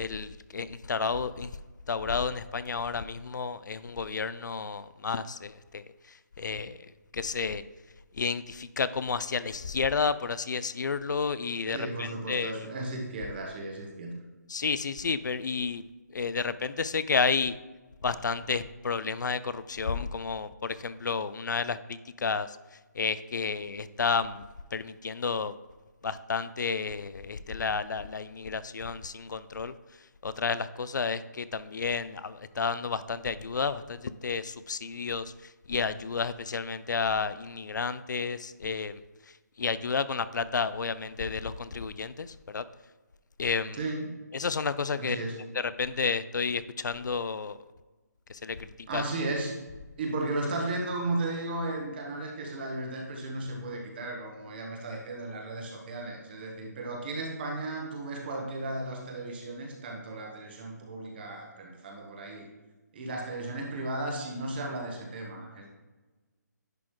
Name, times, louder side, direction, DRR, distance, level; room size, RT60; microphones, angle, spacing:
voice 1, 0.0-1.5 1.9-5.8 6.4-6.8 7.1-7.6 8.2-12.6 14.5-15.8 16.1-17.6 18.0-22.6 23.0-24.5 24.7-25.5 26.0-29.7 30.2-35.3 35.7-39.0 39.6-42.6 43.4-43.8 44.3-45.2 45.6-47.6 48.3-48.7 48.9-49.0, left 5 dB, 80° left, 15 dB, 0.4 m, -31 dB
voice 2, 11.7-14.1 43.7-44.2 45.0-45.4 48.9-49.6 50.0-62.5 62.9-65.7, right 2 dB, 30° right, 0 dB, 1.2 m, -35 dB
10.5 x 4.1 x 3.1 m, 1.2 s
hypercardioid pair, 165°, 10 cm